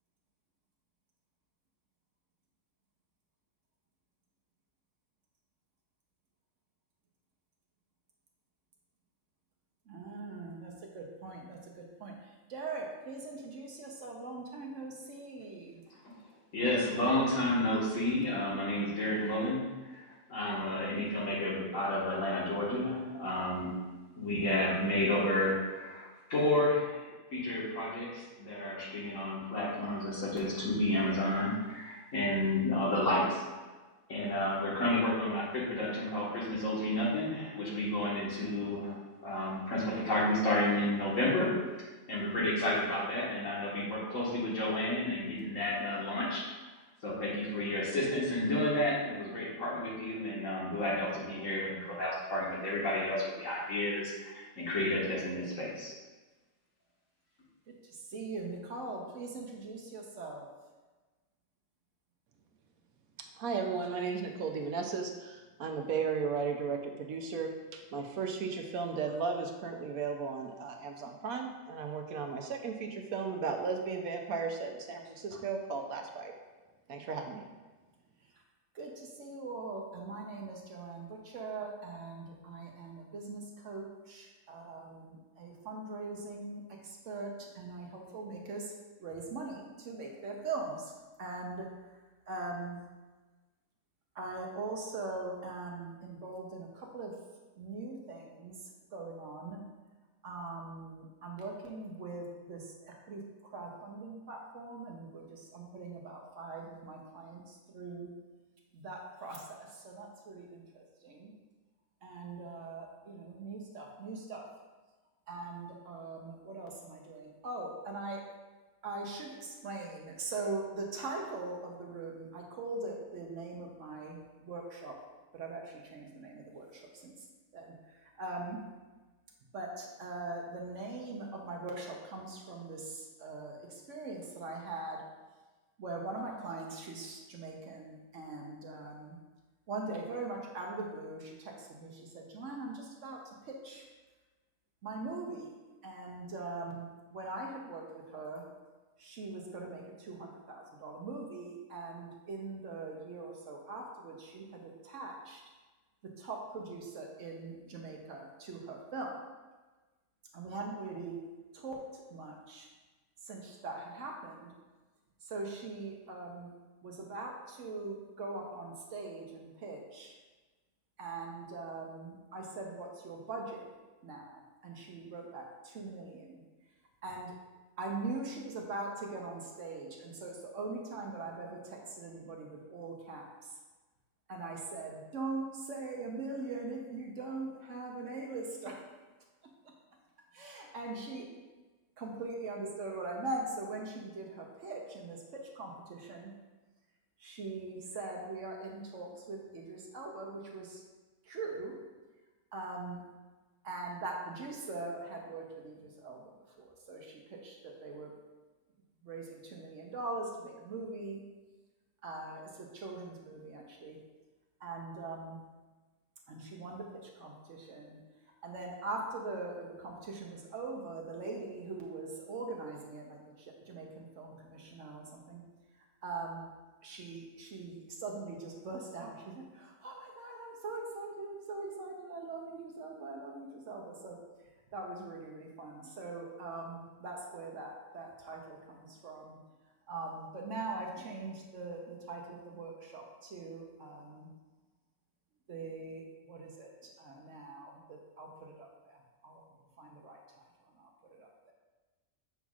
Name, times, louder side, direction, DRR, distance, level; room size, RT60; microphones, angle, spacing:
voice 1, 9.9-12.1 12.5-15.8 57.8-60.5 78.7-88.7 89.0-90.9 91.2-91.7 92.3-92.8 94.1-97.1 97.5-98.5 98.9-99.6 100.2-108.1 108.7-111.3 112.0-114.5 115.3-118.2 118.8-125.0 125.3-127.1 127.5-128.6 129.5-135.0 135.8-139.2 139.7-143.8 144.8-145.5 145.8-148.4 149.0-155.4 156.0-159.2 160.3-161.2 161.5-162.7 163.2-164.5 165.2-166.5 166.8-170.1 171.0-173.7 174.0-176.4 177.0-177.3 177.8-183.3 184.3-188.8 190.3-191.3 192.0-196.3 197.2-200.8 201.3-201.7 202.5-203.0 203.6-206.3 206.6-208.1 209.0-211.2 212.0-214.0 214.6-215.4 216.3-218.0 218.4-225.4 226.0-226.5 226.8-234.2 234.7-239.4 239.9-244.3 245.5-249.4 249.8-251.5, right 3 dB, 65° right, 0 dB, 1.1 m, -42 dB
voice 2, 16.5-19.7 19.9-20.0 20.3-23.7 24.2-33.4 34.1-39.0 39.2-41.5 42.1-46.4 47.0-55.9, left 1 dB, 65° left, -6 dB, 1.9 m, -31 dB
voice 3, 63.4-76.3 76.9-77.4, right 5 dB, 85° right, 4 dB, 1.2 m, -35 dB
6.9 x 5.7 x 2.4 m, 1.2 s
omnidirectional pair, 1.5 m